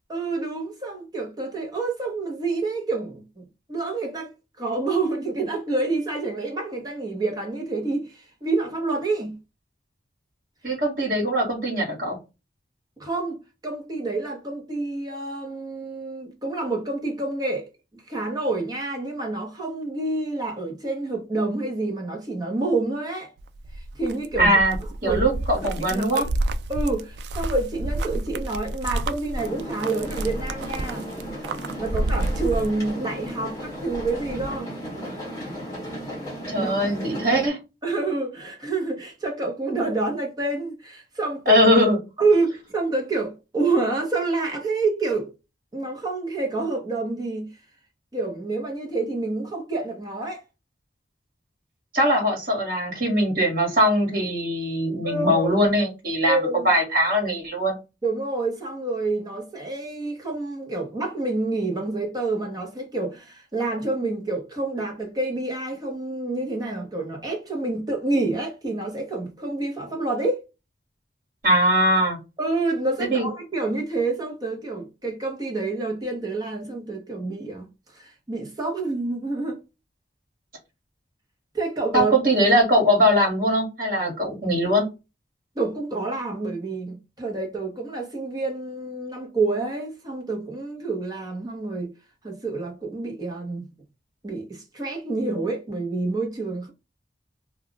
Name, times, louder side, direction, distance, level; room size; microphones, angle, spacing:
voice 1, 0.1-4.3 4.6-9.4 13.0-17.6 17.9-23.3 23.9-24.6 25.0-25.4 25.8-26.3 26.7-31.1 31.8-34.7 36.6-36.9 37.8-41.6 42.2-45.3 45.7-47.5 48.1-50.4 55.0-55.5 56.3-56.7 58.0-70.4 72.4-77.7 77.9-79.6 81.5-82.1 85.6-91.9 92.2-93.7 94.2-96.7, right 3 dB, 25° right, 0.9 m, -28 dB
voice 2, 10.6-12.2 24.4-24.7 25.0-26.2 36.5-37.6 41.5-42.0 51.9-56.4 56.6-57.8 71.4-72.2 73.0-73.3 81.9-84.9, equal, 55° right, 1.4 m, -21 dB
sound 1, 23.4-33.3 33.6-34.5, right 2 dB, 75° right, 0.3 m, -30 dB
sound 2, 29.3-37.5, equal, 20° left, 1.4 m, -35 dB
2.3 x 2.3 x 3.7 m
head